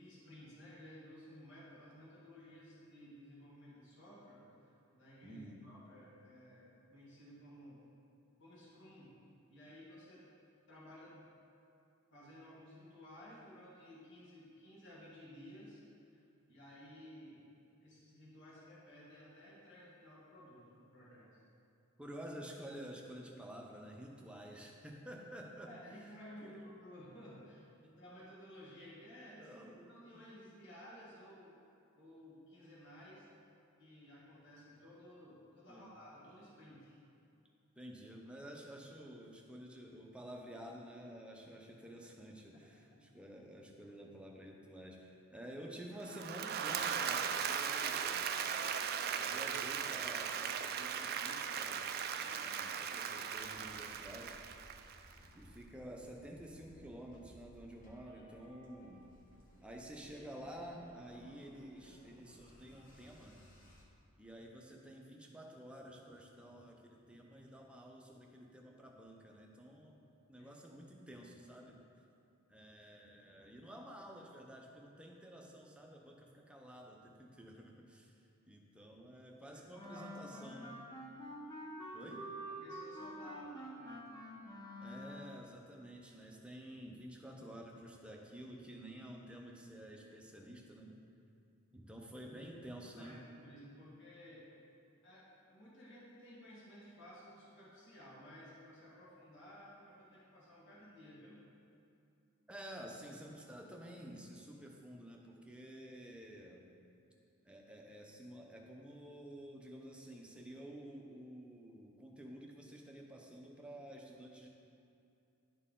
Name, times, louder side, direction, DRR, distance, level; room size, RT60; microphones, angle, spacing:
voice 1, 0.0-7.8 8.4-9.1 9.5-10.3 10.7-11.3 12.1-17.5 17.8-21.4 25.6-31.5 31.9-33.3 33.8-36.9 42.9-43.0 70.4-70.5 79.5-80.3 82.4-84.0 92.7-94.5 95.0-101.4, equal, 55° left, -7 dB, 1.8 m, -55 dB
voice 2, 5.2-5.6 22.0-25.7 26.4-26.6 29.4-30.0 35.7-35.9 37.8-48.3 49.1-51.9 52.2-54.4 55.3-59.0 59.6-63.4 64.2-69.9 70.3-71.8 72.5-78.1 78.5-80.8 81.9-82.2 84.8-91.0 91.7-93.2 102.5-106.7 107.4-114.5, right 1 dB, 5° right, 0 dB, 0.7 m, -51 dB
Applause / Crowd, 46.0-55.2, right 7 dB, 45° right, 0.3 m, -38 dB
sound 1, 53.3-63.8, equal, 40° left, 1.2 m, -61 dB
Wind instrument woodwind instrument, 79.8-85.4, equal, 20° left, 1.0 m, -47 dB
10.5 x 4.5 x 3.7 m, 2.6 s
head